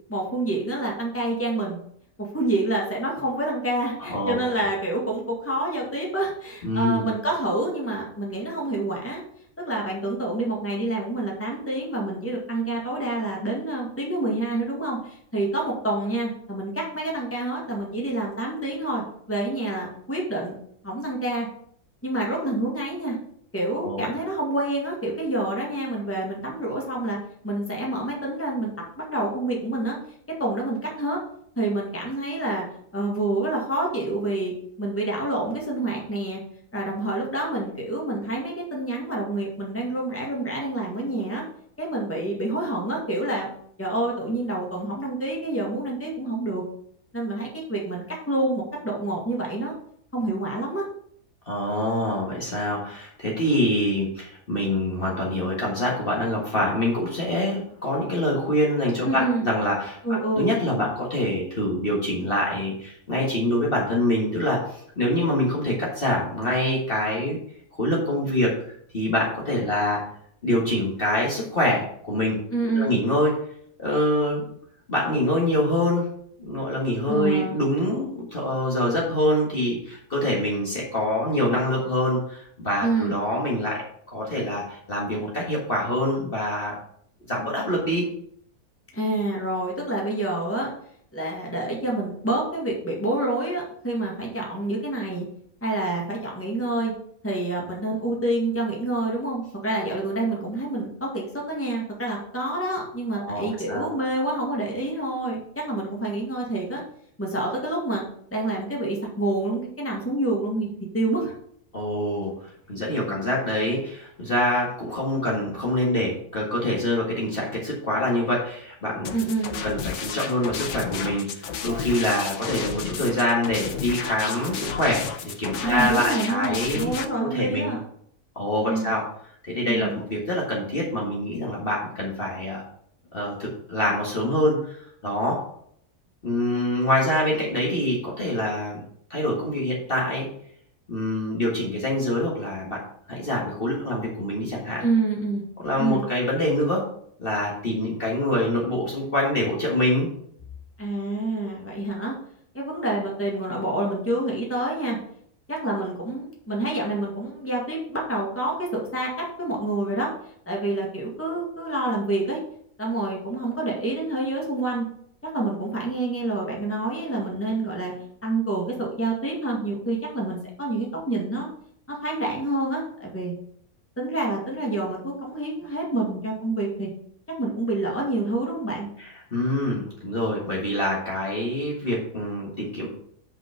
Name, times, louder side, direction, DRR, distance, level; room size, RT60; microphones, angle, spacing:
voice 1, 0.1-1.8 2.2-9.2 9.7-20.6 20.8-21.5 22.0-23.2 23.5-27.2 27.4-30.0 30.4-31.2 31.6-32.6 32.9-36.4 36.7-41.4 41.8-43.5 43.8-46.6 47.1-49.7 50.1-50.8 59.0-59.4 60.0-60.5 72.5-73.0 77.1-77.6 82.8-83.1 88.9-90.7 91.1-95.3 95.6-96.9 97.2-106.8 107.2-108.0 108.3-111.3 113.0-113.2 119.1-119.6 125.6-127.8 128.6-128.9 129.7-129.9 144.8-145.4 145.8-146.0 150.8-152.1 152.5-155.0 155.5-160.1 160.5-162.4 162.8-164.9 165.3-167.9 168.2-171.5 171.9-173.3 174.0-176.9 177.4-178.9, right 2 dB, 10° left, -2 dB, 2.0 m, -27 dB
voice 2, 4.0-4.5 6.6-7.0 23.8-24.1 51.5-67.4 67.8-70.0 70.4-72.4 72.7-73.3 73.8-74.4 74.9-76.1 76.4-86.8 87.3-88.1 103.1-103.9 111.7-119.1 119.6-126.9 127.2-127.7 128.4-129.0 129.4-132.6 133.1-135.4 136.2-138.8 139.1-140.3 140.9-142.8 143.1-144.8 145.6-146.8 147.2-150.1 179.0-182.9, left 1 dB, 40° left, -3 dB, 1.9 m, -25 dB
sound 1, 119.0-127.1, left 7 dB, 60° left, 1.0 m, -33 dB
5.6 x 5.4 x 6.7 m, 0.66 s
omnidirectional pair, 1.6 m